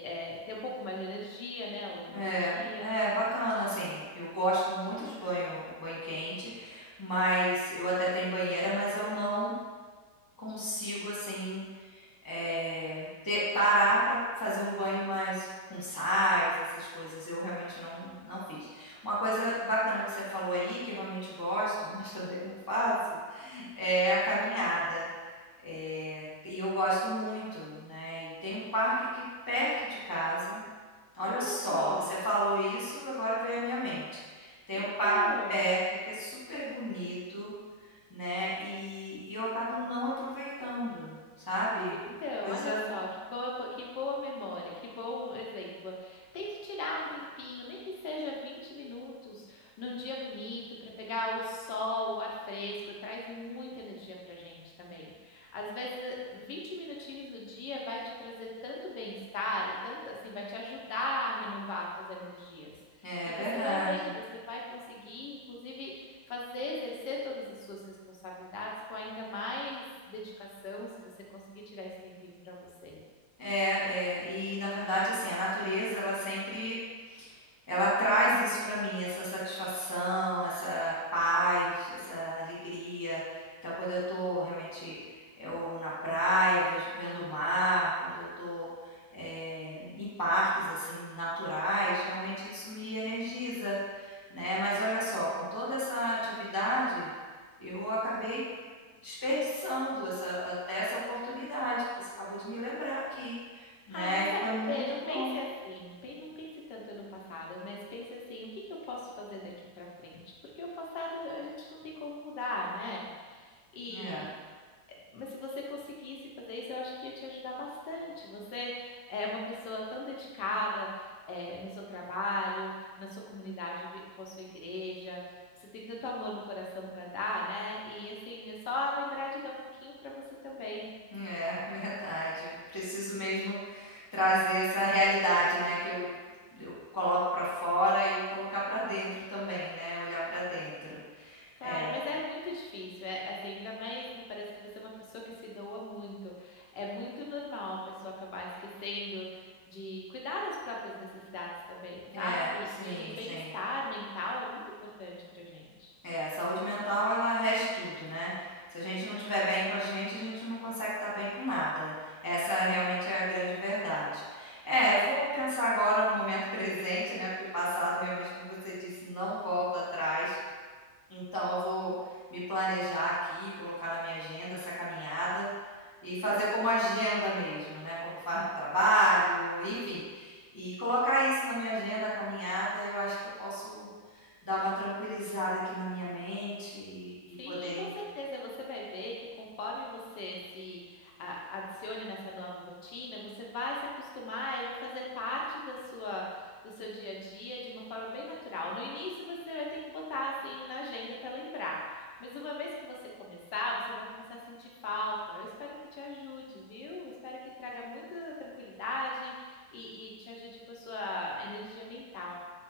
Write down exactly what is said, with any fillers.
Eh, ter um pouco mais de energia, né, ao longo do É, dia. é bacana, assim, eu gosto muito de banho banho quente, mas eu até tenho banheira, mas eu não consigo, assim, eh, ter parar pra fazer um banho mais com sais, essas coisas, eu realmente não não fiz. Uma coisa bacana que você falou aí, que eu realmente gosto, mas também não faço, é a caminhada. Eh, e eu gosto muito, né, e tem um parque aqui perto de casa, olha só, Nossa! você falou isso, agora veio à minha mente. Tem um parque Legal. perto que é super bonito, né, e e eu acabo não aproveitando, sabe. Então, olha Coisa só, que boa que boa memória, que bom exemplo. Tente tirar um tempinho, nem que seja vinte minutos, num dia bonito, pra pegar o sol, o ar fresco, traz muita energia pra gente também. Às vezes, vinte minutinhos do dia vai te trazer tanto bem-estar, e tanto assim, vai te ajudar a renovar as tuas energias. E É você vai ver, verdade. você vai conseguir, inclusive, fazer, exercer todas as suas responsabilidades com ainda mais dedicação, se você conseguir tirar esse tempinho pra você. É, é, e na verdade, assim, a natureza ela sempre ela traz isso pra mim, essa satisfação, essa paz, essa alegria. Então quando eu tô realmente eu na praia, vejo vendo o mar, quando eu tô, eh, em parques, assim, naturais, realmente isso me energiza, né. Mas olha só, com toda essa atividade, eu acabei desperdiçando essa essa oportunidade que você acabou de me lembrar aqui, Ah, mas né, foi sabe o quê? Não muito pense bom. assim, pen não pense tanto no passado, mas pense assim: "O que que eu posso fazer daqui pra frente?". Porque o passado a gente não tem como mudar, né. E, É. eh, mas se você conseguisse fazer isso, eu acho que ia te ajudar bastante. Você é uma pessoa tão dedicada, eh, no seu trabalho, na sua comunidade vi com a sua igreja, você tem tanto amor no coração pra dar, né, e assim, é só lembrar de dar um pouquinho pra você também. É, verdade. Preciso mesmo trazer essa realidade, né, que eu eu coloco pra fora e colocar pra dentro também, né, olhar pra dentro. Claro, mas É. é muito difícil, eh, assim, ainda mais que parece que você é uma pessoa que se doa muito. É muito normal a pessoa acabar esquecendo de cuidar das próprias necessidades também, É, sabe. E sim, sim. bem-estar mental é muito importante pra gente. É, a saúde mental ela rege tudo, né. Se a gente não estiver bem com a gente, a gente não consegue estar bem com nada. Essa realmente é a grande verdade. É, eu vou pensar agora no momento presente, né, porque o passado realmente, como você disse, não volta atrás. Então eu vou me planejar aqui, colocar na minha agenda essa caminhada e fazer como agenda mesmo, né, como faz no trabalho, enfim. E colocar isso na minha agenda, a caminhada, eu acho que eu posso dar uma tranquilizada aqui na minha mente e e Sim, com poder certeza você vai ver que conforme você se a adicione nessa nova rotina, você vai se acostumar e vai fazer parte da sua do seu dia a dia de uma forma bem natural. No início você vai ter que botar, assim, na agenda pra lembrar, mas uma vez que você começar, você vai começar a sentir falta. Eu espero que te ajude, viu. Eu espero que traga muita tranquilidade e e te ajude com a sua energia mental.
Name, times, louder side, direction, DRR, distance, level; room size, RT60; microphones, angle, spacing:
voice 1, 0.0-3.0 31.2-32.2 34.7-35.7 41.8-73.0 103.9-110.2 110.5-114.3 115.1-130.9 132.4-132.5 133.1-133.3 141.6-155.9 187.3-212.3, left 2 dB, 70° left, -2 dB, 1.3 m, -38 dB
voice 2, 2.1-9.5 10.4-25.0 25.6-30.6 31.1-31.9 32.2-35.2 35.5-37.5 38.1-41.2 41.5-42.0 42.4-42.9 63.0-64.1 73.4-76.8 77.1-77.4 77.7-85.0 85.4-97.1 97.6-98.4 99.0-104.8 105.0-105.3 113.9-114.3 131.1-136.1 136.5-141.9 152.1-152.5 152.8-153.5 156.0-170.4 171.1-171.9 172.3-175.5 176.0-183.9 184.4-187.9, equal, 20° left, -7 dB, 0.5 m, -31 dB
4.5 x 2.3 x 4.3 m, 1.5 s
omnidirectional pair, 2.1 m